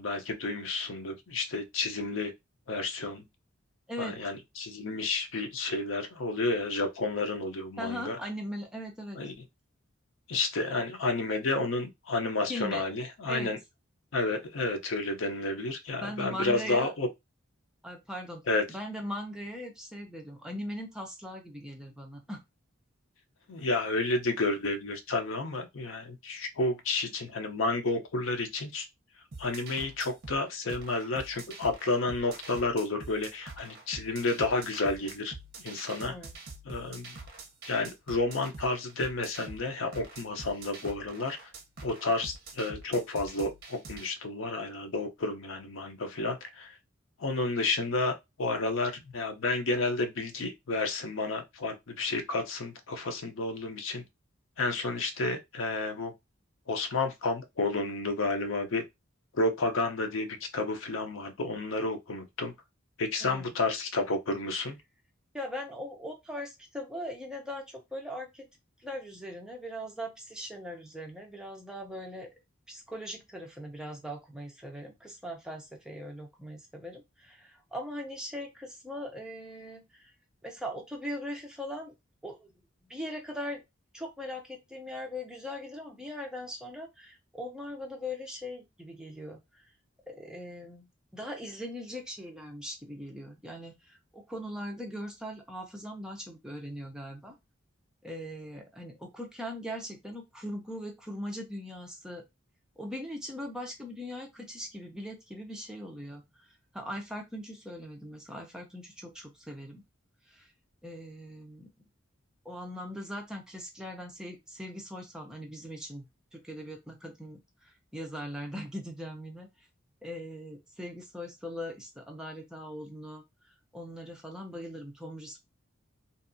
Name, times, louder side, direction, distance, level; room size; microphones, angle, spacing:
voice 1, 0.0-2.3 2.7-3.2 4.0-8.2 9.1-9.3 10.3-13.6 14.1-17.1 18.5-18.6 23.5-28.9 29.4-35.3 35.6-36.1 36.7-37.1 37.6-41.4 41.8-46.8 47.2-54.0 54.6-56.1 56.7-58.8 59.3-60.3 60.5-62.5 63.0-64.8, left 2 dB, 80° left, 0.6 m, -31 dB
voice 2, 7.8-9.2 12.5-12.8 13.3-13.5 16.0-16.9 17.8-18.4 18.7-22.4 36.0-36.3 63.2-63.5 65.3-68.5 68.8-72.3 72.7-80.1 80.4-81.9 82.2-82.5 82.8-83.6 83.9-89.7 90.1-97.4 98.0-102.2 102.8-106.5 106.7-109.8 110.3-110.5 110.8-111.7 112.4-119.5 120.0-125.4, equal, 5° right, 0.5 m, -40 dB
sound 1, 29.3-44.1, right 3 dB, 50° right, 0.6 m, -46 dB
2.7 x 2.3 x 2.5 m
head